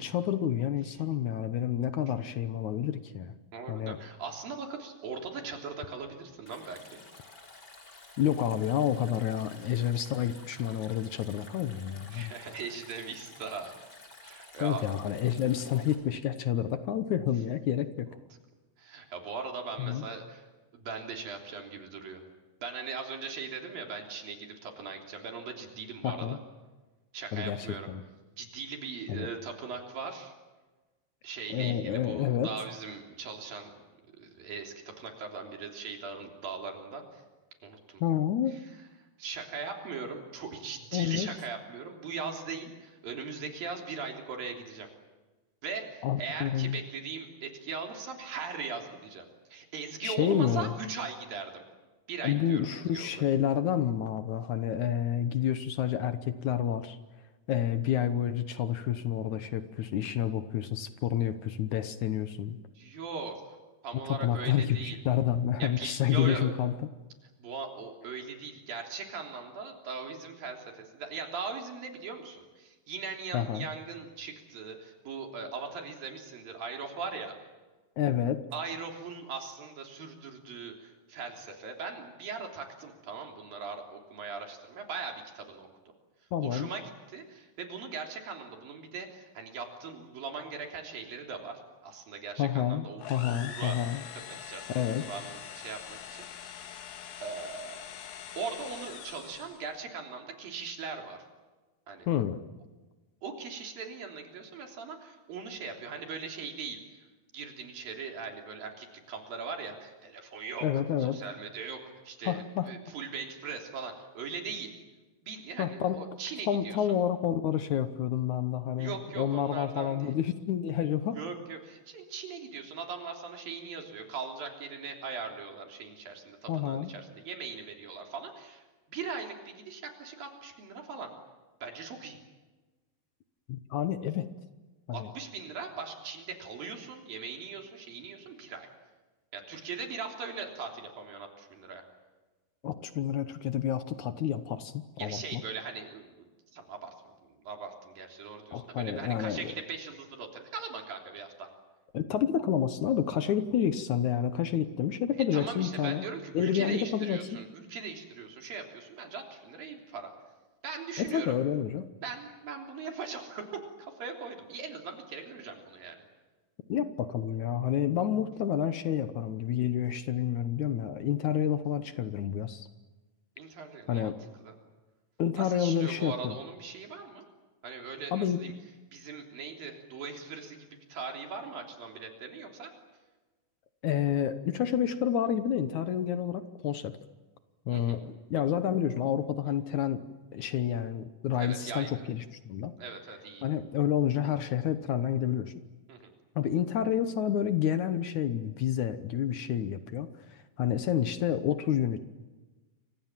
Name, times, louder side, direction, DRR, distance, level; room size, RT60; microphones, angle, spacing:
voice 1, 0.0-3.3 3.7-4.0 8.2-12.3 14.6-18.1 19.8-20.1 26.0-26.4 27.3-28.0 29.1-29.3 31.5-32.5 38.0-38.6 40.9-41.3 46.0-46.8 50.0-50.7 52.2-57.0 57.5-62.6 64.1-66.7 73.3-73.7 78.0-78.4 86.3-86.7 92.4-94.0 94.7-95.0 102.1-102.4 110.6-111.2 112.2-112.7 115.6-116.0 116.5-121.2 126.5-126.9 133.5-134.3 134.9-135.1 142.6-145.4 148.5-149.5 151.9-156.1 156.3-157.4 161.0-161.9 166.7-172.7 173.9-174.1 175.2-176.4 178.1-178.4 183.8-186.9 187.7-190.0 190.3-192.7 193.4-195.5 196.4-202.0, left 10 dB, 65° left, 11 dB, 2.2 m, -29 dB
voice 2, 3.5-7.0 12.1-13.8 14.2-14.9 18.8-20.4 20.7-22.2 22.6-26.4 27.1-27.9 28.4-30.3 31.2-33.7 34.2-37.2 37.6-38.0 38.5-38.6 39.2-44.9 45.6-51.6 52.1-53.3 62.7-63.6 63.8-65.0 65.6-66.5 67.4-77.4 78.5-85.7 86.4-93.8 94.1-96.8 97.2-97.8 98.4-101.2 101.9-102.1 103.2-106.8 107.3-110.7 111.0-114.7 115.2-116.8 118.8-120.2 121.1-131.1 131.6-132.2 134.9-138.7 139.3-141.8 145.0-147.1 147.4-151.5 155.3-160.1 160.6-161.3 162.0-166.0 173.4-174.6 175.4-177.3 177.6-178.5 178.9-182.7 187.7-188.0 191.4-192.1 192.8-193.4 195.9-196.1, right 5 dB, 80° right, 2 dB, 5.1 m, -40 dB
Stream, 6.5-16.0, left 2 dB, 30° left, 4.3 m, -52 dB
sound 1, 93.0-99.7, left 9 dB, 90° left, 3.4 m, -44 dB
29.5 x 25.0 x 7.5 m, 1.2 s
omnidirectional pair, 4.0 m